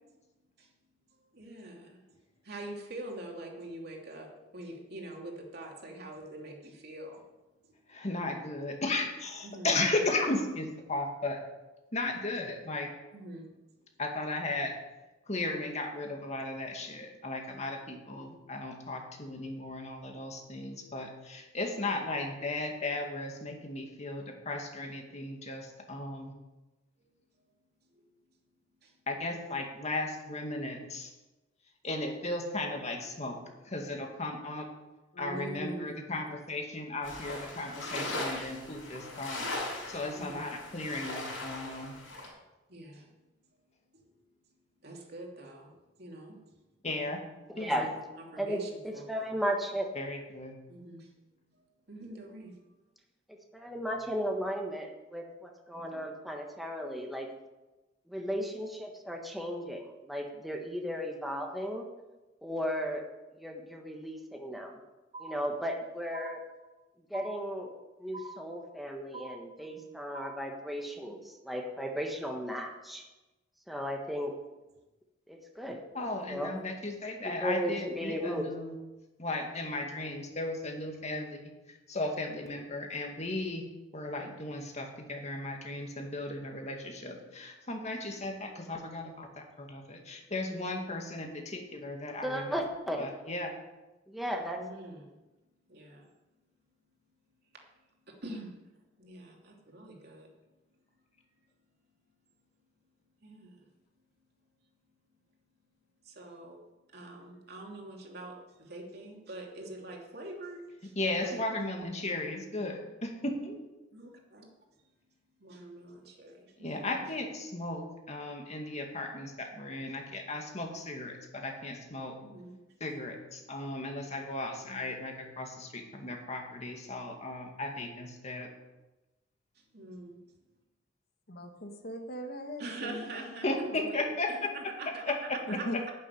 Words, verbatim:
Yeah. How you feel though, like when you wake up, when you you know, with the thoughts, like how does it make you feel? Not good. Mhm. Excuse the cough, but not good. Like Mhm. I thought I had cleared and got rid of a lot of that shit. I like a lot of people I don't talk to anymore and all of those things, but it's not like bad, bad where it's making me feel depressed or anything. Just um, I guess like last remnants, and it feels kind of like smoke because it'll come up. I'll remember the Mm. conversation, I'll hear the conversation, and then poof, it's gone. So it's a lot of clearing that's going on. Yeah. That's good though, you know. Yeah, That's Yes, a and it's confirmation it's from very it. much in, very good. Mhm. Mhm, Doreen. it's very much in alignment with what's going on planetarily. Like relationships are changing, like they're either evolving or you're you're releasing them, you know, but we're getting new soul family in based on our vibrations, like vibrational match. So I think it's good, Oh, you and know. now that you say that, People I need to did be get a moved. new, what, in my dreams, there was a new family, soul family member, and we were like doing stuff together in my dreams and building a relationship. So I'm glad you said that because I forgot about that part of it. There's one person in particular that I remember, Good. but yeah, Yeah, that's Mm. Yeah. Yeah, that's really good. Yeah. So, um, I don't know much about vaping, but is it like flavored? yeah, it's Like, watermelon cherry. It's good. okay, watermelon cherry. Yeah, I can't smoke um in the apartments that we're in. I can't I smoke cigarettes, but I can't smoke Mhm. cigarettes um unless I go outside like across the street from their property. So um I vape instead. Mm. Smoking cigarettes.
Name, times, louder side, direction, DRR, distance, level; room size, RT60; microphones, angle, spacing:
voice 1, 1.3-2.0 2.4-7.2 7.6-7.8 9.4-9.8 13.1-13.5 27.4-27.5 27.9-28.0 28.8-28.9 35.2-36.4 40.1-40.5 42.7-43.2 43.9-44.2 44.8-46.4 47.5-47.9 48.2-49.4 50.7-51.1 51.5-52.6 76.3-76.7 94.5-95.1 95.7-96.1 97.5-97.6 98.0-98.5 99.0-100.3 103.2-103.6 106.0-106.6 106.9-111.4 113.9-114.5 115.4-117.1 122.2-122.5 129.5-130.2 132.6-135.7, right 1 dB, 55° right, 0 dB, 2.9 m, -45 dB
voice 2, 7.9-11.4 11.9-12.9 14.0-14.8 15.3-26.3 29.1-31.1 31.8-33.4 33.7-34.6 35.2-41.9 46.8-47.2 47.6-47.9 50.0-50.5 75.9-78.7 79.2-81.5 81.9-83.6 83.9-92.5 93.0-93.5 111.0-113.6 116.6-122.1 122.8-128.5 133.4-134.3 135.1-135.2, left 2 dB, 35° left, 2 dB, 2.2 m, -36 dB
sound 1, 37.0-42.3, left 2 dB, 90° left, 5.9 m, -39 dB
voice 3, 47.5-47.9 48.4-49.9 53.3-57.3 58.1-61.9 62.4-63.1 63.4-64.8 65.2-66.4 67.1-67.7 68.0-73.0 73.7-74.3 75.3-75.8 76.3-76.5 77.2-78.5 92.2-93.1 94.1-94.6, equal, ahead, 1 dB, 1.4 m, -35 dB
sound 2, 65.1-65.8 66.1-66.8 67.1-67.8 68.1-68.8 69.1-69.8 70.1-70.8, right 3 dB, 30° right, 0.9 m, -47 dB
voice 4, 131.3-133.8 135.5-135.8, equal, 55° left, 5 dB, 1.6 m, -40 dB
11.5 x 7.5 x 9.7 m, 1.1 s
head